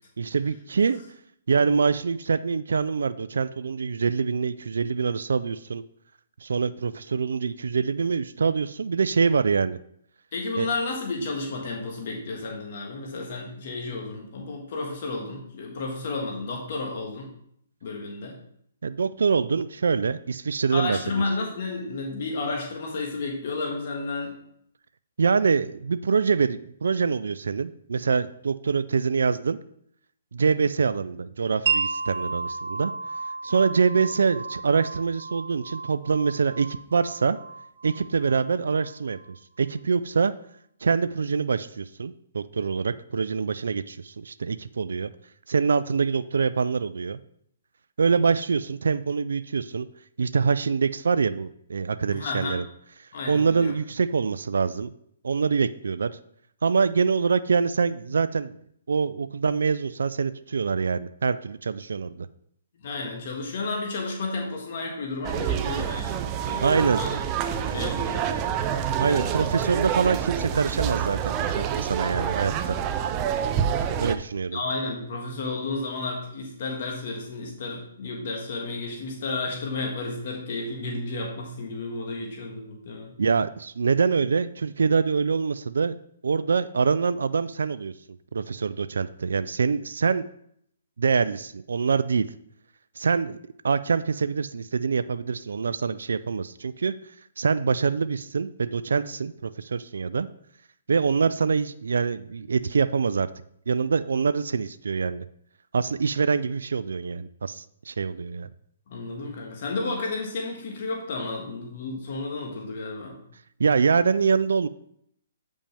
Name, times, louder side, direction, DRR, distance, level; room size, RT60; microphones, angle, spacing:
voice 1, 0.2-1.0 1.5-5.8 6.4-9.8 10.6-10.7 18.8-21.0 25.2-29.6 30.3-32.9 33.4-37.4 37.8-39.2 39.6-40.3 40.8-45.1 45.5-47.2 48.0-49.9 50.2-52.6 53.0-54.9 55.2-56.1 56.6-58.6 58.9-62.3 66.6-67.0 69.0-72.8 74.0-74.6 83.2-86.0 86.2-87.9 88.3-90.3 91.0-92.3 93.0-93.4 93.6-96.9 97.4-100.3 100.9-103.3 103.7-105.2 105.7-108.5 113.6-114.7, right 5 dB, 80° right, 14 dB, 0.3 m, -25 dB
voice 2, 10.3-17.3 17.8-18.4 20.7-24.4 52.1-52.6 53.1-53.7 62.8-66.7 67.0-67.1 67.5-68.4 69.1-69.4 69.9-70.0 73.8-74.0 74.5-83.2 108.9-113.2, left 3 dB, 55° left, 0 dB, 1.6 m, -32 dB
Wind chime, 31.7-39.3, right 5 dB, 60° right, 0.9 m, -33 dB
sound 1, 65.2-74.2, right 9 dB, 25° right, 0.5 m, -27 dB
8.6 x 5.2 x 3.4 m, 0.69 s
hypercardioid pair, 145°, 0 cm